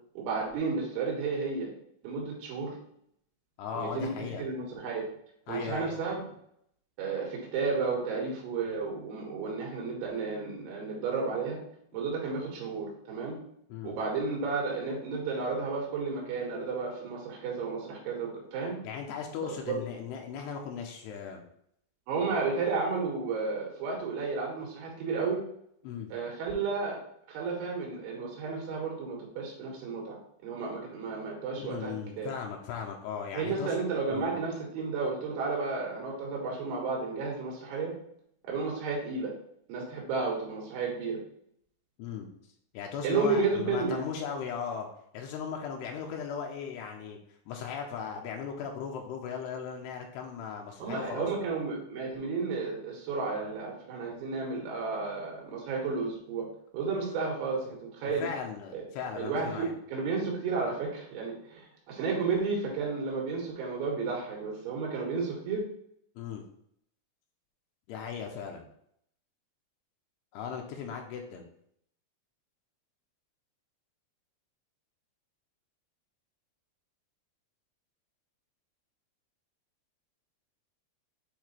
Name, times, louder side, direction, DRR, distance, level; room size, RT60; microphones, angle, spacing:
voice 1, 0.2-1.7 2.0-2.7 3.8-5.1 5.5-6.2 7.0-11.6 11.9-13.4 13.8-18.8 19.4-19.8 22.1-25.4 26.1-27.0 27.3-32.3 33.3-37.9 38.5-39.3 39.7-41.2 43.0-44.1 50.8-56.5 56.7-58.3 58.7-58.8 59.2-65.6, right 4 dB, 80° right, -1 dB, 3.9 m, -32 dB
voice 2, 3.6-4.4 5.5-6.0 13.7-14.0 18.8-21.4 25.8-26.1 31.6-33.8 34.1-34.3 42.0-42.3 42.7-47.2 47.5-51.3 58.2-59.7 66.2-66.4 67.9-68.7 70.3-71.5, left 7 dB, 85° left, 2 dB, 2.4 m, -37 dB
8.5 x 3.7 x 3.1 m, 0.70 s
omnidirectional pair, 5.4 m